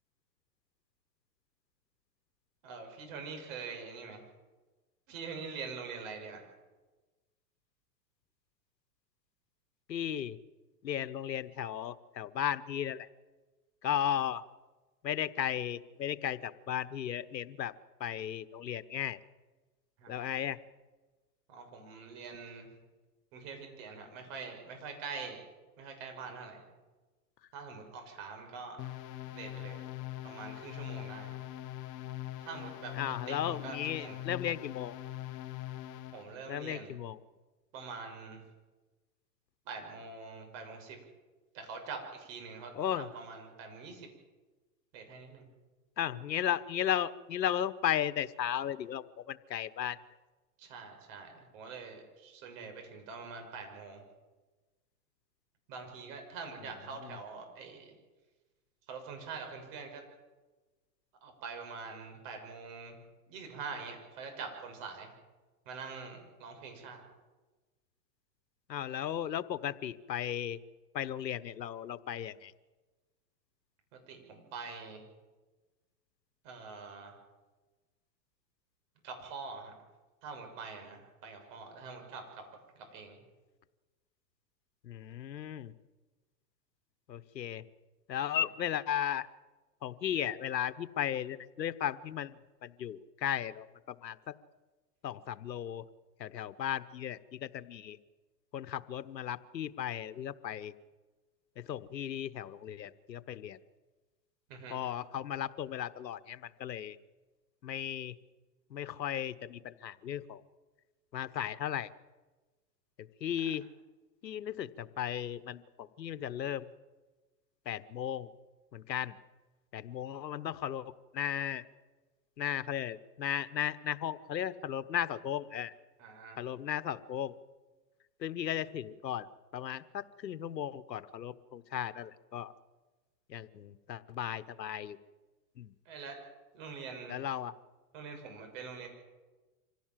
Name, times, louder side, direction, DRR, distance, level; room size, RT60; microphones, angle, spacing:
voice 1, 2.6-4.2 5.1-6.5 20.0-20.3 21.5-22.7 23.3-25.4 25.8-26.6 27.5-28.8 29.3-29.8 30.2-31.4 32.4-34.2 36.1-36.9 37.7-38.4 39.6-41.0 41.5-44.1 44.9-45.4 50.6-54.0 55.7-58.0 58.9-60.0 61.2-63.0 63.3-65.1 65.6-67.0 74.1-75.0 76.4-77.2 79.0-79.8 80.2-82.4 82.7-83.2 104.5-104.8 113.4-113.5 126.0-126.4 135.8-136.2 136.5-137.2 137.9-138.9, right 5 dB, 50° right, 5 dB, 6.5 m, -44 dB
voice 2, 9.9-10.4 10.8-13.1 13.8-14.4 15.0-17.7 18.0-19.2 20.1-20.6 33.0-34.9 36.5-37.2 42.7-43.1 46.0-50.0 68.7-70.6 70.9-72.5 84.8-85.7 87.1-87.6 88.1-89.3 89.8-92.3 92.6-94.2 95.0-95.8 96.2-98.0 98.5-100.7 101.6-103.6 104.7-107.0 107.6-108.1 108.7-110.4 111.1-111.9 113.0-113.7 114.2-116.7 117.7-118.3 118.7-119.1 119.7-121.6 122.4-125.7 126.4-127.3 128.2-129.3 129.5-132.5 133.3-135.0 135.6-135.7 137.1-137.5, left 10 dB, 90° left, 14 dB, 1.2 m, -35 dB
sound 1, 28.8-36.3, left 14 dB, 35° left, 1.5 m, -42 dB
25.5 x 16.5 x 7.6 m, 1.2 s
hypercardioid pair, 130°, 49 cm